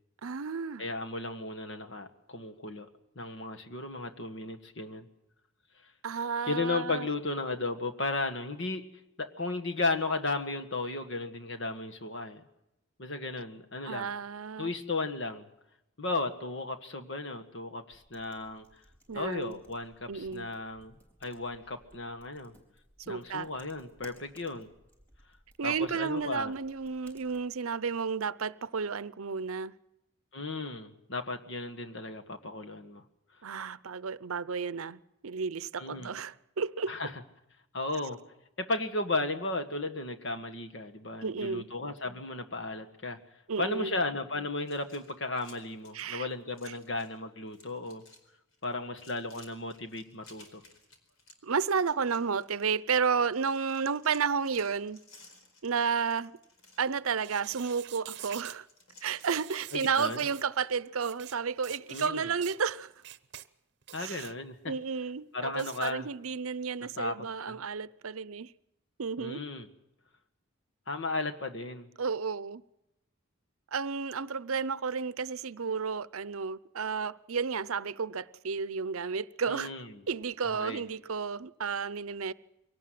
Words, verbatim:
Ah. Hayaan mo lang muna na naka kumukulo ng mga siguro mga two minutes ganyan. Gano'n naman Ah. pagluto ng adobo para ano hindi da kung hindi gaano kadami yung toyo gano'n din kadami yung suka, eh. Basta gano'n ano lang two Ah. is to one lang. Halimbawa two cups of ano, two cups ng Ng toyo, one cups mm. ng ay one cup ng ano, ng Suka. suka, yun perfect yun. Ngayon Tapos ko lang ano pa nalaman yung yung sinabi mong dapat pakuluan ko muna. Hmm, dapat gano'n din talaga papakuluan mo. Ah, bago bago yun, ah, ililista ko 'to. Mm. Oo. Eh, 'pag ikaw ba halimbawa tulad no'n nagkamali ka 'di ba, Mm. nagluluto ka sabi mo napaalat ka, paano mo Mm. siya ano, paano mo hinarap yung pagkakamali mo? Nawalan ka ba ng gana magluto o parang mas lalo kang na-motivate matuto? Mas lalo ako na-motivate pero nung nung panahong yun na ano talaga sumuko ako. Ah, Tinawag ko gano'n? yung kapatid ko sabi ko, "Ik ikaw na Hmm. lang nito." Ah, gano'n? Mm, Parang ano tapos ka, parang hindi na niya natakot nasolba ang ka. alat pa rin, eh. Mhm. Hmm. Ah, maalat pa din? Oo. Ang ang problema ko rin kasi siguro ano, ah, yun nga sabi ko gut feel yung gamit ko. Mm, Hindi ko okey. hindi ko, ah, minime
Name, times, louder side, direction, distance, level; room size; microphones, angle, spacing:
voice 1, 0.2-0.8 6.0-7.1 13.8-14.7 19.1-19.6 20.1-20.5 23.1-23.5 25.6-29.7 33.4-36.9 41.2-41.7 43.5-43.9 45.9-46.3 51.4-55.0 55.6-56.3 56.8-58.7 59.0-62.9 64.0-64.3 64.7-68.5 69.0-69.4 72.0-72.6 73.7-79.7 80.1-82.3, right 5 dB, 85° right, 0.7 m, -32 dB
voice 2, 0.8-2.9 3.2-5.1 6.5-12.4 13.0-14.1 14.6-15.5 16.0-18.7 19.1-20.9 21.2-22.5 23.1-24.7 25.6-26.5 30.3-33.0 35.8-36.1 36.9-37.1 37.7-38.2 38.6-43.2 43.6-48.0 48.6-50.6 59.7-60.3 61.9-62.3 63.9-64.6 65.3-66.1 67.0-67.6 69.2-69.7 70.9-71.9 79.5-80.0 80.5-80.8, left 2 dB, 55° left, 1.7 m, -35 dB
sound 1, 17.9-27.4, equal, 10° left, 4.1 m, -61 dB
sound 2, 44.6-47.2 47.5-48.2 48.5-53.0 53.3-60.0, left 3 dB, 75° left, 4.5 m, -58 dB
sound 3, 57.2-58.6 59.2-60.5 61.0-61.4 61.6-62.1 62.4-62.6 63.0-63.5 63.8-64.3 65.5-65.9, right 12 dB, 55° right, 0.8 m, -46 dB
23.5 x 18.0 x 7.7 m
head